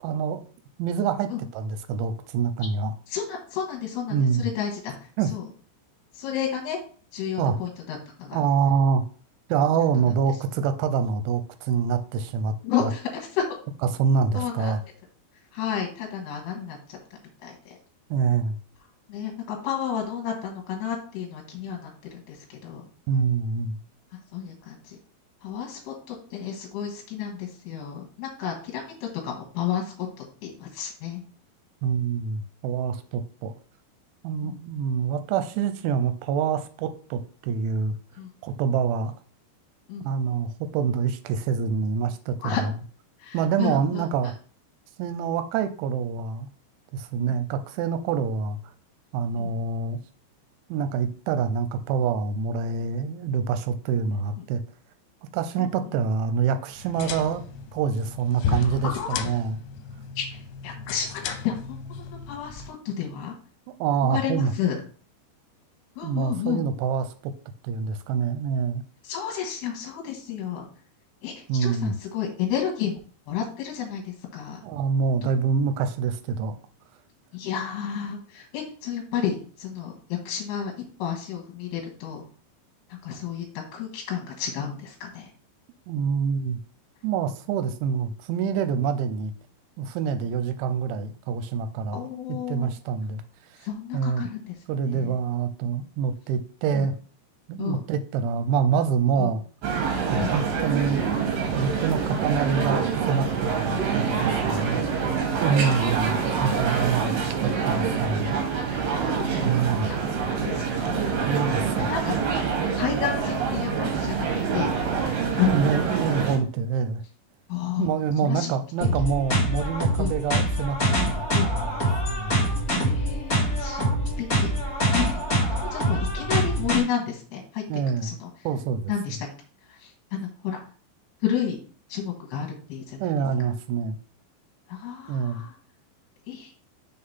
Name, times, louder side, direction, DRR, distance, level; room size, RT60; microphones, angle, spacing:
voice 1, 0.0-0.4 0.8-2.9 4.1-4.5 5.2-5.3 7.4-7.6 8.3-9.0 9.5-12.5 12.8-12.9 13.9-14.8 18.1-18.6 23.1-23.8 31.8-33.5 34.2-37.9 38.4-39.1 40.0-42.7 43.3-44.3 45.0-46.5 46.9-48.6 49.1-50.0 50.7-54.6 55.3-59.6 63.8-64.5 66.0-67.3 67.6-68.8 71.5-72.0 74.6-76.6 85.9-86.6 87.0-89.3 89.8-93.2 93.9-94.2 94.7-96.9 97.5-99.4 100.1-101.1 101.5-103.3 103.6-104.8 105.4-107.1 107.4-108.4 109.4-109.9 111.3-111.9 115.5-117.0 117.8-121.2 121.5-121.7 122.1-122.4 127.7-128.2 128.5-128.9 133.0-134.0 135.1-135.5, right 6 dB, 85° right, 10 dB, 3.0 m, -26 dB
voice 2, 3.1-4.9 5.3-5.4 6.1-6.8 7.1-8.4 12.6-13.4 14.3-14.7 15.5-17.0 17.4-17.8 19.1-22.8 24.3-25.0 25.4-31.2 34.4-34.6 38.2-38.3 39.9-40.1 42.4-42.6 43.2-44.0 47.2-47.4 49.4-49.5 54.4-54.5 55.6-55.7 58.5-59.2 60.2-61.8 62.3-63.3 64.1-64.8 66.0-66.6 69.0-70.7 71.2-73.0 73.3-74.6 75.2-75.3 77.3-80.7 81.0-82.2 83.0-85.3 91.9-92.7 93.6-94.6 94.9-95.2 96.7-96.9 97.6-97.8 99.2-99.3 100.1-100.3 103.7-103.8 109.1-109.6 109.9-110.0 110.3-111.0 111.8-112.1 112.8-114.3 114.5-114.7 115.4-115.8 117.5-117.9 118.3-118.5 118.8-118.9 120.0-120.1 121.3-121.5 122.7-124.5 124.9-127.6 128.0-128.3 128.9-129.3 129.7-130.6 131.2-131.6 131.9-133.0 134.7-135.5 136.3-136.5, left 8 dB, 70° left, -1 dB, 3.0 m, -31 dB
sound 1, 56.7-62.7, left 6 dB, 85° left, 3.0 m, -34 dB
sound 2, 99.6-116.4, right 6 dB, 65° right, 2.9 m, -26 dB
sound 3, 118.8-126.8, equal, 40° left, 1.2 m, -24 dB
6.5 x 3.8 x 5.6 m, 0.42 s
omnidirectional pair, 5.5 m